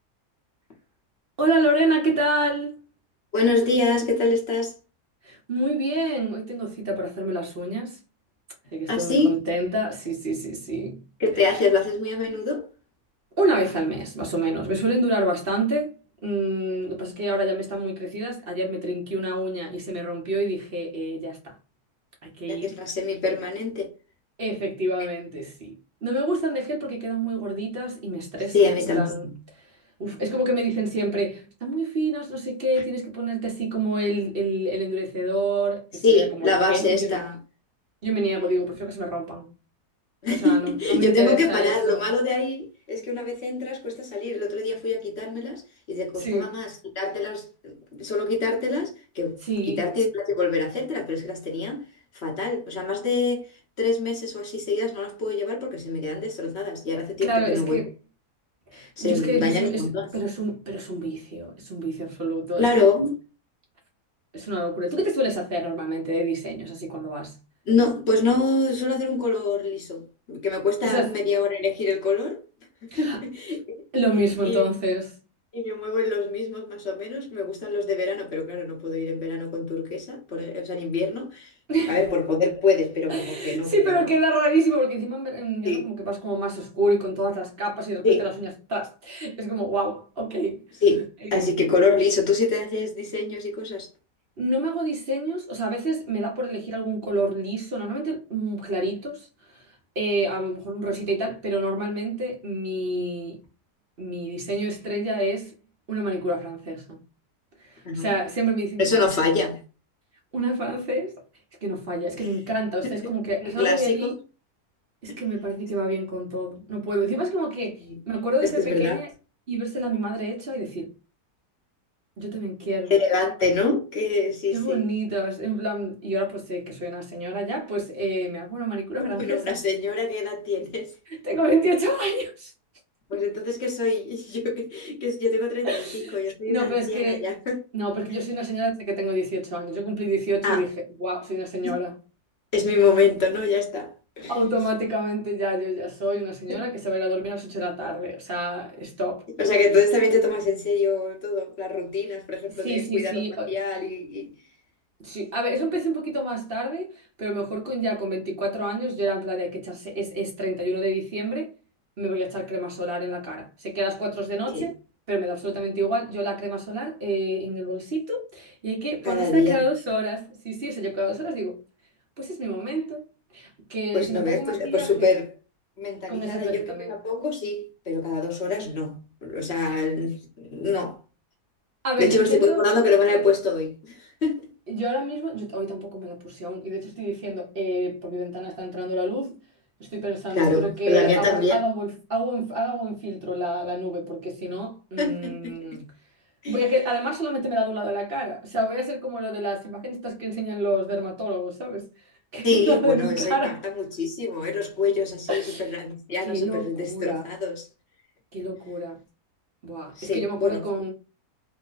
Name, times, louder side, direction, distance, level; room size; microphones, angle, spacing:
voice 1, 1.4-2.8 5.2-8.0 8.7-11.0 11.4-11.6 13.4-15.9 16.2-21.5 22.2-22.7 24.4-25.7 26.0-29.3 30.0-37.2 38.0-39.5 40.3-42.0 46.2-46.6 49.4-49.8 57.2-57.9 58.7-59.9 60.1-62.9 64.3-67.4 70.8-71.2 72.9-73.2 73.9-75.1 81.7-82.0 83.1-90.7 91.3-91.5 94.4-99.3 99.5-99.6 99.9-103.4 104.0-105.5 105.9-107.0 107.6-109.0 110.3-111.1 111.6-114.1 115.0-119.1 119.5-120.9 122.2-122.9 124.5-129.6 131.1-132.5 135.6-136.2 136.5-137.2 137.7-142.0 144.3-149.2 152.5-153.5 155.0-161.5 162.0-164.7 165.1-171.6 172.2-173.0 173.3-175.1 176.1-176.9 179.6-179.8 181.8-182.6 183.1-183.2 184.7-189.4 189.8-195.9 196.5-201.9 202.3-203.6 205.3-205.7 206.2-207.3 208.3-209.0 209.6-210.9, right 1 dB, 45° right, 0.8 m, -27 dB
voice 2, 3.3-4.7 8.9-9.3 11.2-12.7 22.5-23.9 28.5-29.4 36.0-37.3 40.2-45.6 45.9-49.4 49.7-51.8 52.2-53.5 53.8-57.8 58.7-60.1 62.6-63.1 67.7-70.0 70.3-72.4 73.0-73.6 74.4-74.7 75.5-81.5 81.9-83.8 85.6-85.8 88.0-88.2 90.8-91.0 91.3-93.9 107.8-108.1 108.8-109.6 112.2-112.3 113.4-114.1 115.1-115.2 117.8-117.9 118.6-119.0 122.9-124.8 129.0-130.9 133.1-135.8 136.1-137.6 140.4-140.6 141.6-141.8 142.5-143.9 144.2-144.3 146.5-146.6 149.4-154.3 164.5-164.7 169.0-169.6 173.9-175.3 175.8-181.0 182.0-184.4 190.3-191.6 195.0-195.4 196.4-196.6 202.4-207.6 210.0-210.6, left 4 dB, 50° left, 0.9 m, -24 dB
3.1 x 2.1 x 3.8 m
omnidirectional pair, 1.8 m